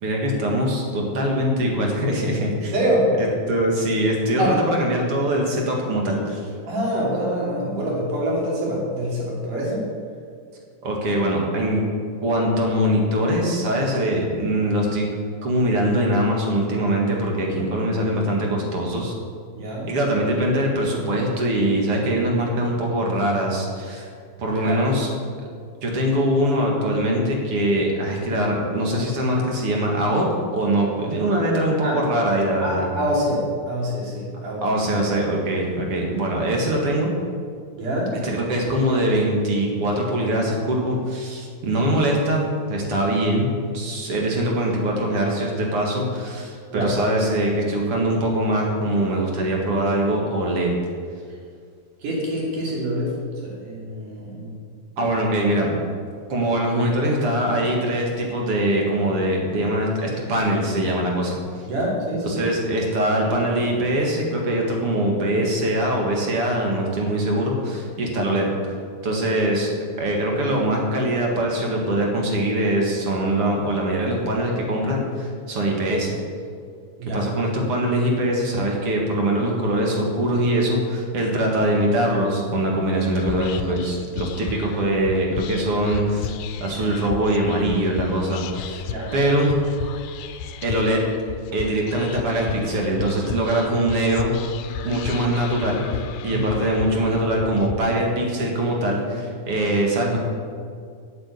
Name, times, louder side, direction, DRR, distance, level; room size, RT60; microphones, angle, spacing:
voice 1, 0.0-2.7 3.2-6.5 10.8-11.9 12.2-15.1 15.4-19.1 19.9-24.1 24.4-25.1 25.8-32.9 34.6-37.1 38.2-50.7 55.0-55.7 56.3-61.4 62.2-68.7 69.0-69.7 70.0-76.2 77.1-88.8 89.1-89.6 90.6-91.0 91.5-94.4 94.8-95.8 96.2-100.2, right 1 dB, 45° right, -1 dB, 2.3 m, -22 dB
voice 2, 2.7-3.2 4.4-4.6 6.6-9.8 19.5-19.9 24.6-24.9 31.8-32.0 32.6-34.6 37.8-38.2 46.7-46.9 52.0-54.6 61.7-62.4 77.0-77.2 88.9-89.2 96.3-96.4, equal, 60° right, -4 dB, 4.6 m, -25 dB
Whispering, 83.1-97.7, left 7 dB, 75° left, 2.1 m, -34 dB
10.0 x 8.2 x 8.4 m, 2.2 s
omnidirectional pair, 4.3 m